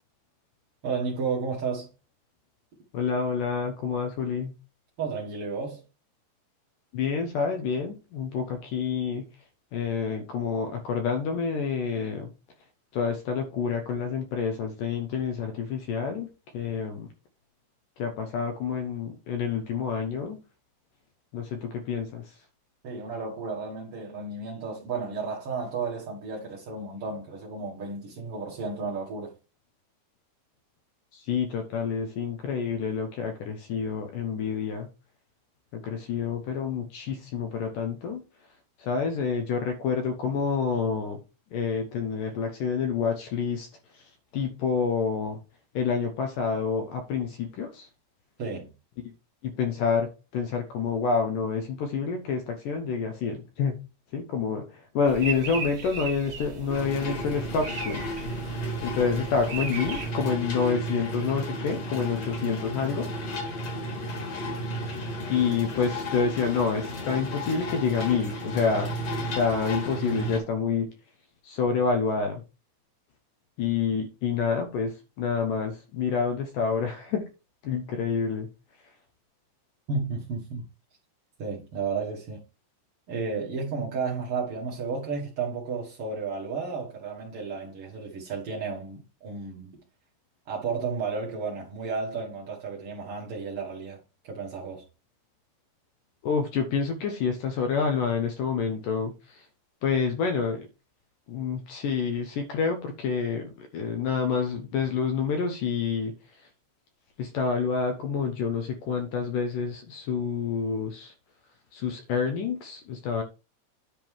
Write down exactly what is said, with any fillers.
Hola Nico, ¿cómo estás? Hola, hola, ¿cómo vas, Juli? Oh, tranquilo, ¿y vos? Bien, ¿sabes? Bien. Un poco aquí eh, como acordándome de toda esta locura con las empresas de inteligencia artificial que, que ha pasado como en, en el último año. No sé tú qué piensas. Sí, una locura, realmente rendimientos. Bueno, y arrastraron a todo el S and P a crecer un montón, creció como veinticinco por ciento, una locura. Sí, total, es increíble lo que ha crecido Nvidia. Ha crecido, pero muchísimo, pero tanto. ¿Sabes? Eh, yo recuerdo como eh, tener la acción en el watchlist tipo el año pasado a principios Sí. y, y pensar, pensar como, wow, no, es imposible que esta acción llegue a cien. ¿Sí? Como, bueno, y en ese momento no habían, este- no habían hecho el stock split. Entonces estaba como en mil, como en novecientos no sé qué, como en ochocientos algo. Y pues yo decía, no, es tan imposible que llegue a mil. O sea, está imposible, ya está muy sobrevaluada. Y, y nada, pues nada más, mira dónde está ahora. Increíble. Sí, la verdad que sí. Eh, y es como cada vez más rápido. No sé, ¿vos crees que está un poco sobrevaluada o que realmente la inteligencia artificial tiene un, un aporta un valor que, bueno, es muy alto en contraste a lo que teníamos antes y es la realidad? ¿Qué pensás vos? Uf, yo pienso que sí está sobrevaluada en este momento. Pues bueno, mm, sí, sí creo porque eh, nada más ves los números y está evaluada como yo no sé cuántas veces sus, sus earnings. Estaba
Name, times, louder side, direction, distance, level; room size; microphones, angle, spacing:
voice 1, 0.8-1.9 5.0-5.8 22.8-29.3 48.4-48.7 79.9-80.6 81.4-82.4 83.1-89.8 90.5-94.8, right 4 dB, 80° right, 1.2 m, -33 dB
voice 2, 2.9-4.5 6.9-9.3 9.7-12.3 12.9-16.3 16.5-17.1 18.0-20.4 21.3-22.4 31.1-34.9 35.7-38.2 38.8-41.2 41.5-43.7 43.9-45.4 45.7-47.9 49.4-53.8 54.1-58.0 58.8-63.1 65.3-68.9 69.2-70.9 71.4-72.4 73.6-77.3 77.6-78.5 96.2-99.5 99.8-100.7 101.3-106.5 107.2-111.1 111.7-113.2, left 6 dB, 75° left, 1.9 m, -28 dB
sound 1, 55.1-60.1, right 5 dB, 60° right, 1.0 m, -37 dB
sound 2, 56.7-70.4, equal, 45° left, 2.5 m, -33 dB
10.0 x 3.7 x 4.6 m
omnidirectional pair, 5.1 m